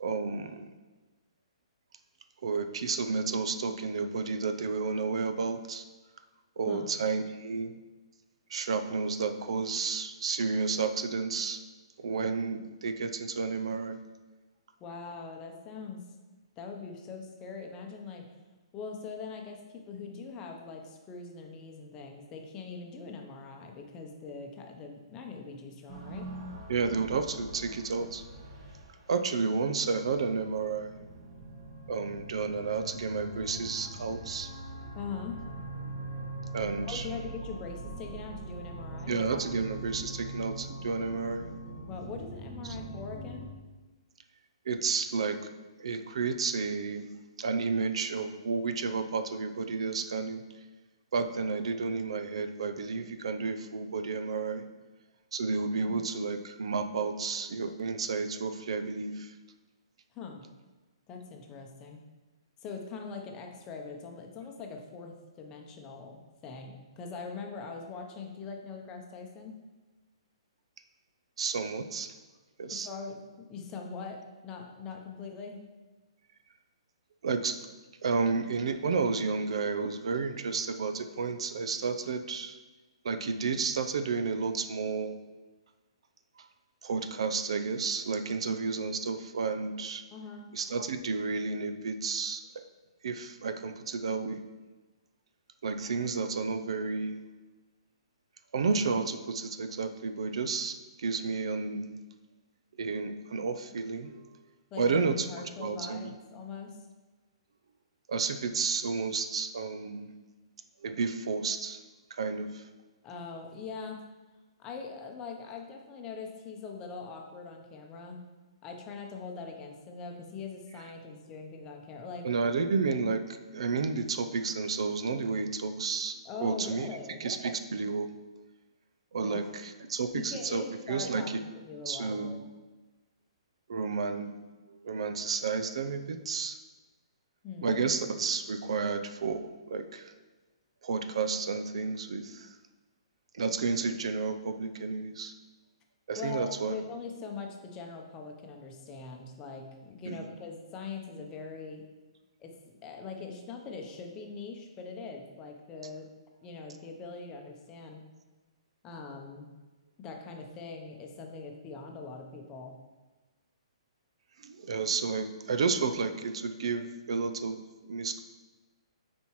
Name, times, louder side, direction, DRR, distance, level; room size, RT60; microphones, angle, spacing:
voice 1, 0.0-0.7 2.4-5.8 6.6-7.7 8.5-11.6 12.0-14.0 26.7-28.2 29.1-31.0 31.9-34.5 36.5-37.1 39.1-41.5 42.6-42.8 44.7-45.5 45.8-47.1 47.4-50.4 51.1-54.6 55.3-59.3 71.4-72.1 72.6-72.9 77.2-77.6 78.0-82.6 83.0-85.2 86.4-86.5 86.8-90.0 90.5-92.4 93.0-94.4 95.6-97.2 98.5-101.9 102.8-104.3 104.8-105.3 105.6-106.1 108.1-110.1 110.8-111.8 112.1-112.6 122.2-126.9 127.2-128.1 129.1-131.4 131.9-132.5 133.7-134.3 134.7-136.6 137.6-140.1 140.8-142.6 143.3-145.3 146.1-146.7 150.1-150.3 164.4-167.6 167.9-168.2, right 4 dB, 70° right, 9 dB, 0.5 m, -31 dB
voice 2, 14.8-16.0 16.6-18.2 18.7-26.3 34.9-35.4 36.9-39.2 41.9-43.5 55.8-56.0 60.1-60.4 61.1-62.0 62.6-69.5 72.7-75.7 90.1-90.5 104.7-106.8 113.0-114.0 114.6-118.2 118.6-122.3 126.2-127.3 129.2-129.5 130.1-132.4 137.4-137.8 146.2-151.9 152.4-156.1 156.4-158.0 158.8-159.5 160.0-162.8, left 5 dB, 20° left, 2 dB, 0.7 m, -42 dB
sound 1, 25.9-43.5, right 1 dB, 50° right, 1.4 m, -42 dB
9.1 x 4.3 x 3.1 m, 1.2 s
hypercardioid pair, 160°, 3 cm